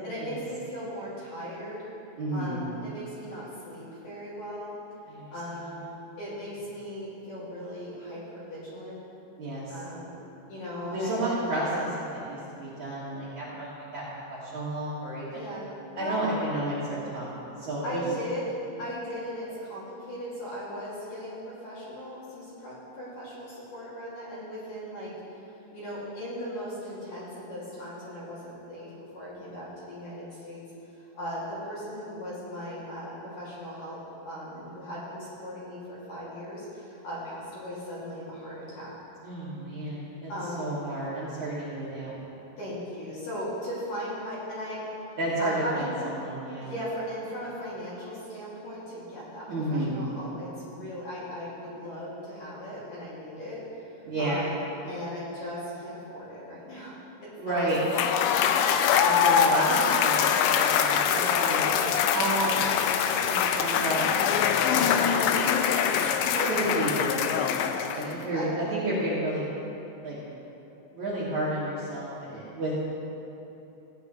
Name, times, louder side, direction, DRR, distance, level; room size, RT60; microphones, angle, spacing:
voice 1, 0.0-1.9 2.3-4.8 5.3-5.8 6.2-9.0 9.7-10.2 10.5-11.5 15.3-15.7 15.9-16.2 17.8-18.5 18.8-25.1 25.7-30.6 30.9-34.0 34.3-38.9 40.3-40.7 42.6-44.8 45.4-45.9 46.6-57.0 57.2-58.4 58.7-59.5 61.7-62.0 64.7-65.3 66.3-66.7 67.9-68.5, equal, 50° left, -9 dB, 3.5 m, -38 dB
voice 2, 2.2-2.6 5.1-5.2 9.4-9.6 10.9-14.0 14.3-15.5 16.0-17.3 17.6-18.0 39.2-40.3 40.6-42.1 45.2-46.7 49.5-50.0 54.0-54.5 57.4-57.8 59.2-64.0 64.7-65.1 66.5-69.5 70.0-70.2 70.9-72.7, right 1 dB, 50° right, -11 dB, 2.3 m, -31 dB
Cheering / Applause / Crowd, 57.8-68.2, left 8 dB, 85° left, 2.6 m, -24 dB
16.5 x 10.5 x 3.2 m, 2.9 s
omnidirectional pair, 5.7 m